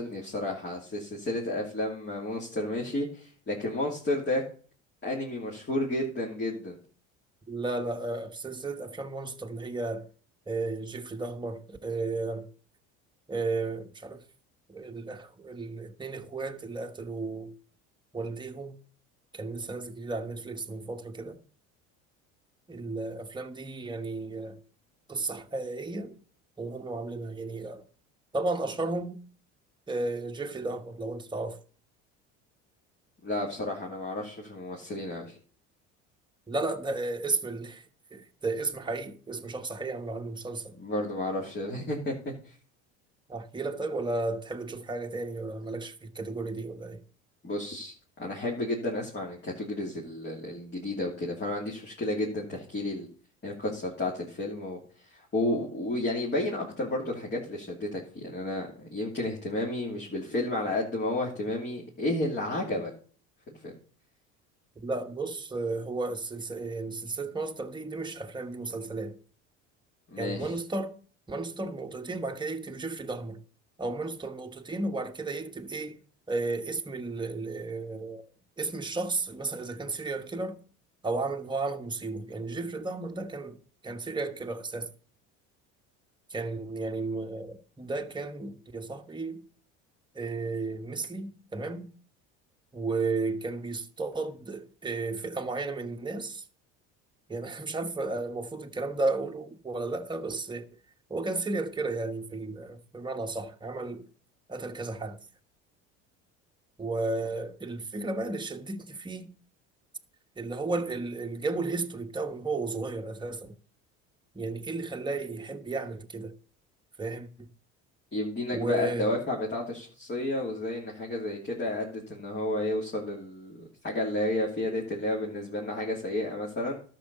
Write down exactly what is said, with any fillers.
بصراحة سلسلة أفلام مونستر ماشي، لكن مونستر ده أنمي مشهور جدا جدا. لا لا، آه، سلسلة أفلام مونستر اللي هي آه، جيفري دهمر، آه، آه، مش عارف، الأخ... الاتنين إخوات اللي قتلوا والديهم. كان لسه نازل جديد على نتفليكس من فترة كده. الأفلام دي يعني آه، قصة حقيقية وهم عاملينها يعني. آه، طبعا أشهرهم آه، جيفري دهمر لو أنت تعرفه. لا بصراحة أنا معرفش في الممثلين أوي. لا لا، ده آه، اسم ال... ده اسم حقيقي، اسم شخص حقيقي عامل عنه مسلسل. برضه معرفش. احكي لك طيب، ولا تحب تشوف حاجة تاني، ولا مالكش في الكاتيجوري دي ولا ايه؟ بص أنا أحب جدا أسمع عن الكاتيجوريز ال- ال- الجديدة وكده، فأنا ما عنديش مشكلة جدا تحكي لي ال- القصة بتاعة الفيلم و... و- ويعني يبين أكتر برضو الحاجات اللي شدتك فيه. يعني أنا يمكن اهتمامي مش بالفيلم على قد ما هو اهتمامي إيه اللي عجبك في الفيلم. لا بص، آه، هو السلسلة يعني سلسلة مونستر دي دي مش أفلام، دي مسلسلات. يعني ماشي. مونستر، مونستر نقطتين بعد كده يكتب جيفري دهمر، أو مونستر نقطتين وبعد كده يكتب إيه، آه اسم ال ال- آه، اسم الشخص مثلا إذا كان سيريال كيلر أو عامل هو عامل مصيبة. يعني جيفري دهمر ده كان كان سيريال كيلر أساسا. كان يعني م- ده كان يا صاحبي آه مثلي تمام. وكان بيصطاد آه، فئة معينة من الناس. يعني أنا مش عارف آه، المفروض الكلام ده أقوله ولا لأ، بس هو كان سيريال كده يعني في ال- بمعنى صح، عمل قتل كذا حد. والفكرة بقى اللي شدتني فيه اللي هو ال- ال- اللي جابوا الهيستوري بتاعه من هو صغير أساسا. يعني إيه اللي خلاه يحب يعمل كده، فاهم؟ يبدينك بقى و الدوافع بتاعة الشخصية، وازاي ان حاجة زي كده ادت ان هو يوصل للحاجة اللي هي فيها ديت، اللي هي بالنسبة لنا حاجة سيئة مثلا.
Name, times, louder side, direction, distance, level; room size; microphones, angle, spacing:
voice 1, 0.0-4.4 5.0-6.8 33.2-35.4 40.8-42.4 47.4-53.1 53.4-54.8 55.1-62.9 63.6-63.8 70.1-70.5 118.1-126.8, left 1 dB, 30° left, 2.9 m, -32 dB
voice 2, 7.5-10.1 10.5-12.5 13.3-14.2 14.7-17.5 18.1-18.8 19.3-21.4 22.7-24.6 25.1-26.2 26.6-27.8 28.3-29.2 29.9-31.6 36.5-37.8 38.1-40.8 43.3-47.0 64.8-69.2 70.2-71.0 71.3-73.4 73.8-76.0 76.3-78.3 78.6-80.6 81.0-83.6 83.8-84.9 86.3-89.4 90.1-91.9 92.7-96.4 97.3-100.6 101.1-104.1 104.5-105.2 106.8-109.3 110.4-113.6 114.3-116.3 117.0-117.5 118.5-119.1, right 3 dB, 15° right, 1.3 m, -33 dB
12.0 x 6.7 x 5.5 m
supercardioid pair, 90°, 33 cm